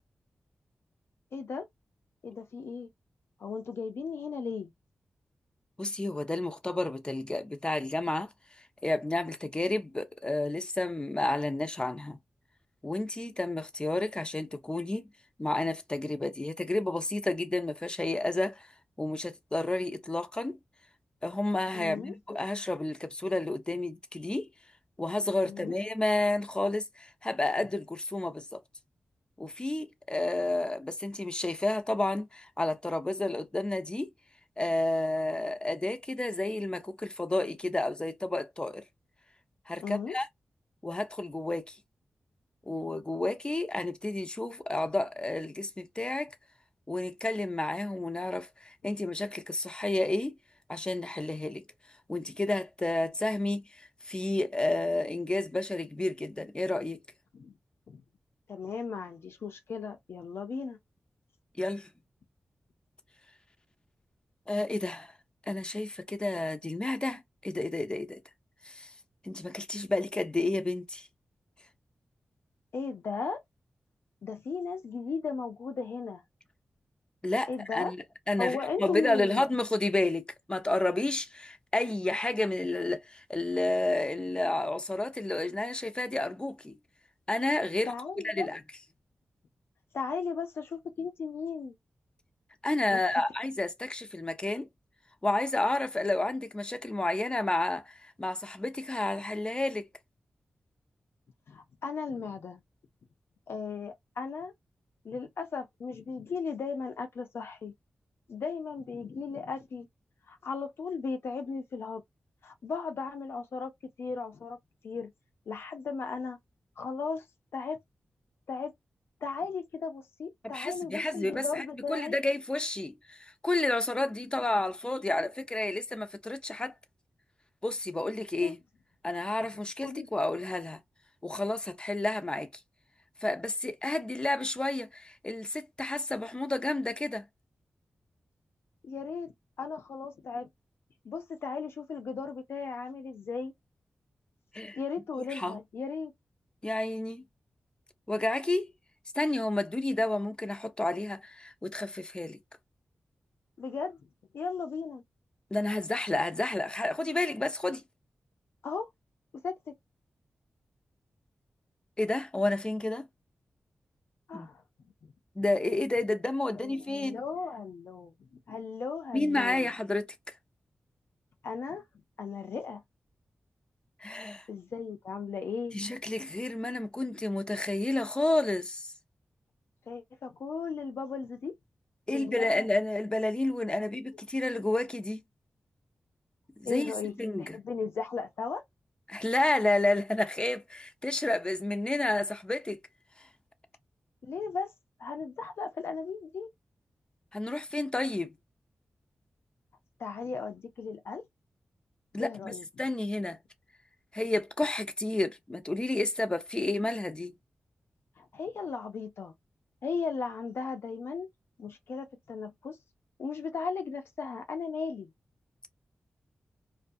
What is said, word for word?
ايه ده؟ ايه ده؟ في ايه؟ هو انتوا جايبيني هنا ليه؟ بصي، هو ده المختبر بتاع الج- بتاع الجامعة. آه، بنعمل تجارب، آه، لسه ما أعلناش عنها. وانتي تم اختيارك عشان تكوني معانا في التجربة دي. هي تجربة بسيطة جدا، ما فيهاش أي أذى ومش هتتضرري إطلاقا. هم امم. هيعملوا هشرب الكبسولة اللي قدامي دي وهصغر امم. تماما خالص. هبقى قد الجرثومة بالظبط. وفي آه بس انتي مش شايفاها طبعا على الترابيزة اللي قدامنا دي. آه أداة كده زي المكوك الفضائي كده أو زي الطبق الطائر. امم. هركبها وهدخل جواكي. وجواكي هنبتدي نشوف أعضاء الجسم بتاعك ونتكلم معاهم ونعرف انتي مشاكلك الصحية ايه عشان نحلها لك. وانتي كده هت- هتساهمي في آه إنجاز بشري كبير جدا. ايه رأيك؟ تمام، ما عنديش مشكلة، يلا بينا. يلا. آه ايه ده؟ انا شايفة كده دي المعدة. ايه ده ايه ده ايه ده ايه ده, إيه ده؟ انتي ما اكلتيش بقالك قد ايه يا بنتي؟ ايه ده؟ ده في ناس جديدة موجودة هنا. لا. ايه ده؟ انا انا هو غير انتوا قابله مين؟ للهضم، خدي بالك ما تقربيش اي حاجه من ال- ال- العصارات اللي انا شايفاها دي، ارجوكي. انا غير قابله تعالي بس. للاكل. تعالي بس اشوفك انت مين. انا انت ك... عايزه استكشف المكان، وعايزه اعرف لو عندك مشاكل معينه مع مع صاحبتك هحلها لك. انا المعدة. آه انا للأسف مش بيجيلي دايما اكل صحي. دايما بيجيلي اكل على طول بيتعبني في الهضم. بقعد اعمل عصارات كتير عصارات كتير لحد ما انا خلاص تعبت. تعبت. تعالي كده بصي، طب تعالي حسبي بصي حسبي بس، الجدار حسبي كل ده بتاعي. جاي في وشي. كل العصارات دي طالعه على الفاضي على فكره، هي لسه ما فطرتش حتى. بصي بقولك انت ايه، انا هعرف قولي. مشكلتك واقولها لها وخلاص هتحلها معاكي. فبس هدي اللعب شوية. الست حاسة بحموضة جامدة كده. يا ريت، انا خلاص تعبت. بص تعالي شوفي الجدار بتاعي عامل ازاي. يا ريت تقولي لها، جرحة. يا ريت. يا عيني. وجعكي. استني، هما ادوني دواء ممكن احطه عليها وتخففها لك. بجد. يلا بينا. ده انا هتزحلق هتزحلق، خدي بالك بس خدي. اهو مسكتك. ايه ده؟ هو انا فين كده؟ آه. ده ايه إيه ده إيه ده الدم وداني فين؟ هلو هلو. هلو مين معايا هلو. حضرتك؟ انا انا الرئة. ازيك عاملة ايه؟ دي شكلك غير ما انا كنت متخيلة خالص. شايفة كل البابلز دي؟ ايه البلا... كلها. ال- البلالين والانابيب الكتيره اللي جواكي دي؟ ايه زي رأيك، السفنج. تحبي نتزحلق سوا؟ لا لا لا لا، انا خايف تشرق بإذن مننا يا صاحبتك. ليه بس؟ هنتزحلق في الانابيب دي. هنروح فين طيب؟ تعالي اوديكي للقلب. لا ايه بس رأيك؟ استني هنا. هي بتكح كتير، ما تقولي لي ايه السبب؟ في ايه؟ مالها دي؟ هي اللي عبيطة. هي اللي عندها دايما مشكلة في التنفس ومش بتعالج نفسها، انا مالي.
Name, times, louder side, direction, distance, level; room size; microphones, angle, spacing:
voice 1, 1.3-1.7 2.2-2.9 3.4-4.7 21.7-22.1 25.4-25.8 39.8-40.1 57.3-57.5 57.9-58.0 58.5-60.8 72.7-73.4 74.2-76.2 77.5-77.9 78.4-79.4 87.9-88.5 89.9-91.8 92.9-93.2 101.5-102.6 103.5-104.5 105.0-107.7 108.3-109.9 110.3-112.0 112.4-113.7 114.0-114.6 114.8-115.1 115.5-116.4 116.8-117.2 117.5-117.8 118.5-118.7 119.2-122.2 128.4-128.5 129.8-130.1 138.8-139.3 139.6-140.5 141.0-143.5 144.7-146.1 153.6-154.0 154.3-155.0 158.6-158.9 159.4-159.7 164.3-164.6 166.5-168.1 168.5-169.7 171.4-171.8 172.2-172.8 174.5-175.8 179.9-181.5 182.1-182.7 186.6-188.6 194.2-194.7 195.0-196.5 200.0-201.3 202.1-202.6 208.2-209.3 209.8-211.3 211.6-212.8 213.2-215.1, left 5 dB, 75° left, 0.5 m, -36 dB
voice 2, 5.8-8.3 8.6-12.2 12.8-15.1 15.4-18.7 19.0-20.6 21.2-24.5 25.0-28.6 29.4-34.1 34.6-38.8 39.7-40.3 40.8-41.8 42.7-46.3 46.9-50.4 50.7-51.6 52.1-57.0 61.6-61.9 64.5-65.1 65.5-68.2 68.6-68.9 69.2-71.1 77.2-78.0 78.3-86.7 87.3-87.9 88.2-88.6 92.6-94.7 95.2-99.9 120.5-126.7 127.6-128.6 129.0-130.8 131.2-132.5 133.2-137.2 144.5-144.8 145.3-145.6 146.6-147.2 148.1-148.7 149.1-152.4 155.5-157.8 162.0-163.1 164.3-164.5 165.4-167.2 169.1-170.3 174.0-174.5 175.7-178.9 182.1-185.2 186.6-186.9 187.2-187.6 189.1-192.8 193.2-193.3 197.3-198.3 202.1-202.5 202.8-203.4 204.1-207.3, left 2 dB, 20° left, 0.6 m, -31 dB
2.4 x 2.3 x 2.6 m
cardioid pair, 50°, 4 cm